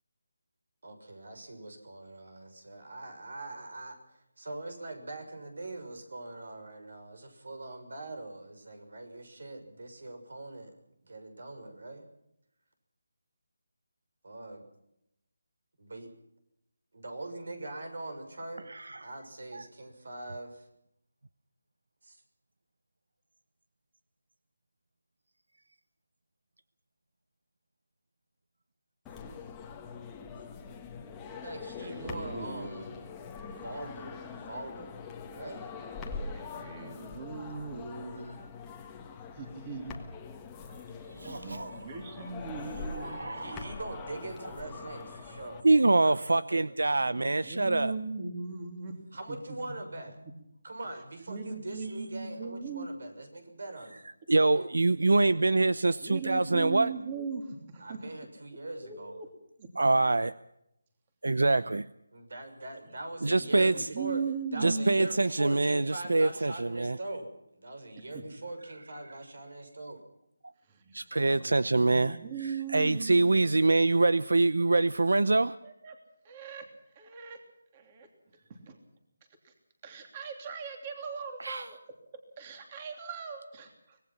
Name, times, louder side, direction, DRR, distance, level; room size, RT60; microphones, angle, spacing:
voice 1, 0.8-10.7 11.0-12.1 14.2-14.6 15.8-16.1 16.9-18.7 19.0-20.7 22.0-22.2 31.4-33.1 33.4-35.0 35.3-35.6 36.1-36.2 41.0-42.1 43.4-46.6 49.1-50.2 50.6-54.0 57.8-59.2 62.1-64.2 64.5-70.0 71.1-71.4, right 2 dB, 70° right, 8 dB, 6.3 m, -42 dB
voice 2, 18.7-19.1 19.5-19.6 41.2-41.6 42.9-43.6 45.6-47.9 54.3-56.9 59.8-60.3 61.2-61.9 63.2-63.9 64.6-67.0 70.9-75.6 81.4-81.7, right 2 dB, 85° right, 16 dB, 0.7 m, -25 dB
sound 1, 29.1-45.6, left 5 dB, 10° left, 1.6 m, -43 dB
voice 3, 31.8-32.9 36.2-38.3 39.4-39.9 41.2-43.2 46.9-49.0 49.3-49.4 51.3-52.9 54.5-54.7 55.0-55.2 56.0-58.1 58.7-59.3 59.6-59.9 63.3-65.1 68.1-68.3 70.7-71.0 71.4-73.5 75.6-76.0 76.2-76.7 76.9-77.4 77.7-78.1 78.7-78.8 79.4-79.5 79.8-84.0, right 4 dB, 25° right, 5 dB, 3.0 m, -39 dB
25.0 x 19.0 x 5.9 m, 0.80 s
figure-of-eight pair, 170°, 0 cm